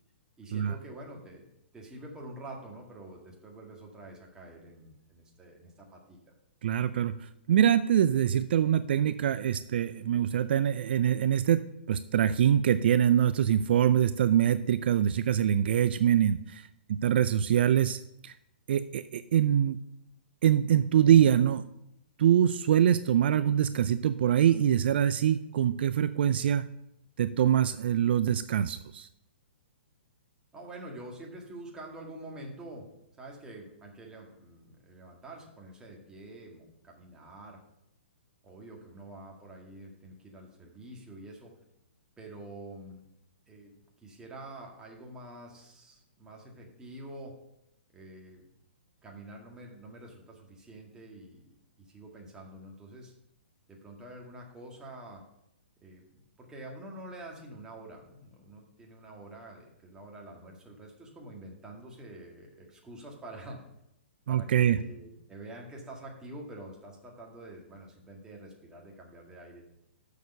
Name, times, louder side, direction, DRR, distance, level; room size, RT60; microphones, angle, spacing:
voice 1, 0.4-1.5 1.7-6.2 30.5-32.9 33.2-37.6 38.4-41.5 42.2-43.0 43.5-43.7 44.0-47.3 47.9-48.5 49.0-51.6 51.9-53.1 53.7-55.2 55.8-56.0 56.4-63.6 64.3-69.6, right 1 dB, 10° right, -1 dB, 1.9 m, -47 dB
voice 2, 6.6-7.1 7.5-18.3 18.7-19.8 20.4-21.6 22.2-26.7 27.2-29.1 64.3-64.8, right 10 dB, 60° right, 13 dB, 0.4 m, -24 dB
6.6 x 6.5 x 6.9 m, 0.81 s
hypercardioid pair, 140°, 6 cm